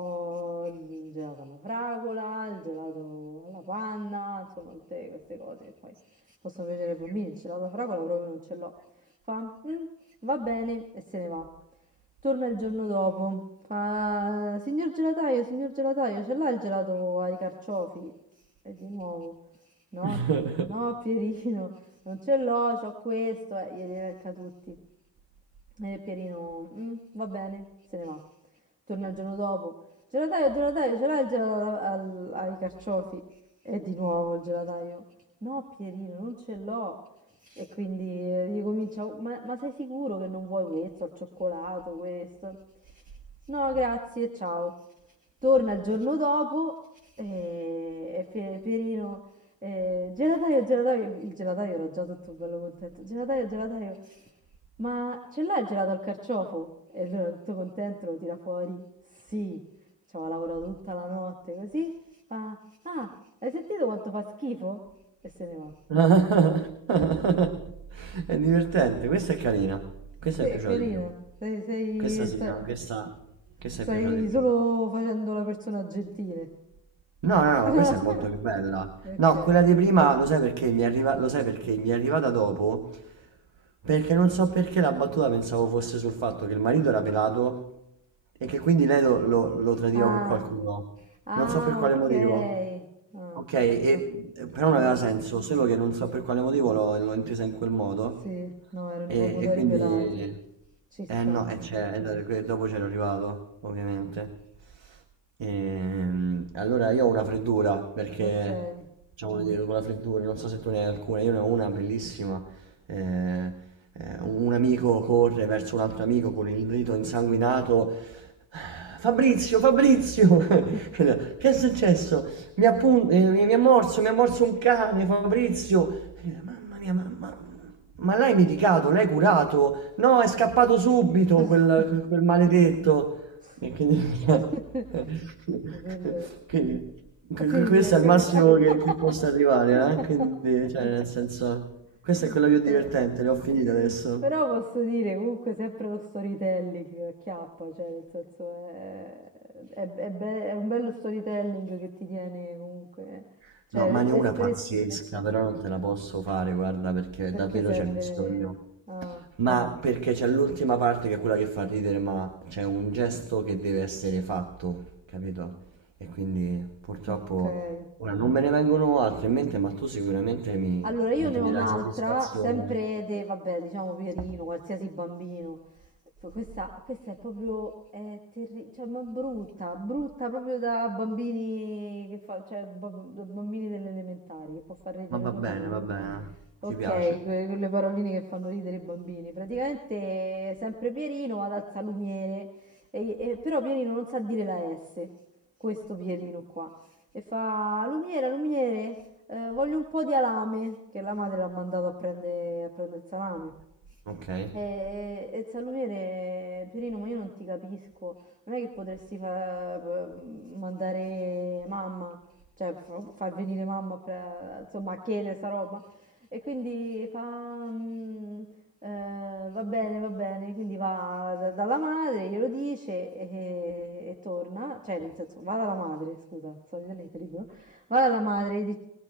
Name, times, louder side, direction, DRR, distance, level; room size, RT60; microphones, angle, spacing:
voice 1, 0.0-5.9 6.3-8.7 9.3-9.9 10.2-11.5 12.2-13.4 13.7-18.1 18.6-19.3 19.9-21.7 22.1-24.8 25.8-27.7 27.9-28.2 28.9-29.7 30.1-33.2 33.6-35.0 35.4-37.0 37.4-42.6 42.9-43.0 43.5-44.7 45.4-46.7 47.0-49.2 49.6-54.2 54.8-58.8 59.1-59.6 60.1-62.0 62.3-62.6 62.8-63.1 63.4-64.8 65.4-65.7 70.4-72.5 73.8-76.5 77.7-78.3 79.0-79.6 89.9-90.4 91.0-92.8 93.1-93.8 94.7-95.1 96.0-96.3 98.2-100.2 100.9-101.4 108.2-108.8 131.4-131.9 133.4-133.6 134.3-134.8 135.7-136.3 137.5-138.4 139.7-139.8 140.8-140.9 142.2-142.3 142.7-142.8 143.6-143.9 144.2-149.3 149.5-153.2 153.7-154.6 154.9-155.4 157.3-158.5 158.9-159.2 167.1-167.2 167.4-167.8 170.8-175.6 176.2-185.8 186.6-195.1 195.6-196.7 197.1-198.9 199.3-203.5 204.5-208.1 208.5-212.2 212.6-215.8 216.3-218.4 218.8-228.7, equal, 15° right, 3 dB, 1.3 m, -31 dB
voice 2, 20.0-20.7 65.9-67.6 67.9-69.9 70.2-71.0 72.0-73.1 73.6-74.2 77.2-78.9 79.2-83.0 83.8-87.7 88.4-90.8 91.4-92.5 93.4-98.2 99.1-100.3 101.1-104.3 104.8-105.0 105.4-108.6 109.2-112.4 112.9-113.6 114.0-127.7 128.0-133.2 133.6-134.5 134.9-136.8 137.3-141.7 142.0-144.2 153.7-158.5 159.0-164.8 165.1-165.5 166.0-167.6 168.0-170.9 171.2-171.8 172.1-172.7 185.1-186.3 186.7-187.1 204.1-204.5, right 6 dB, 75° right, 7 dB, 1.0 m, -24 dB
24.0 x 20.5 x 2.3 m, 0.85 s
cardioid pair, 50°, 45 cm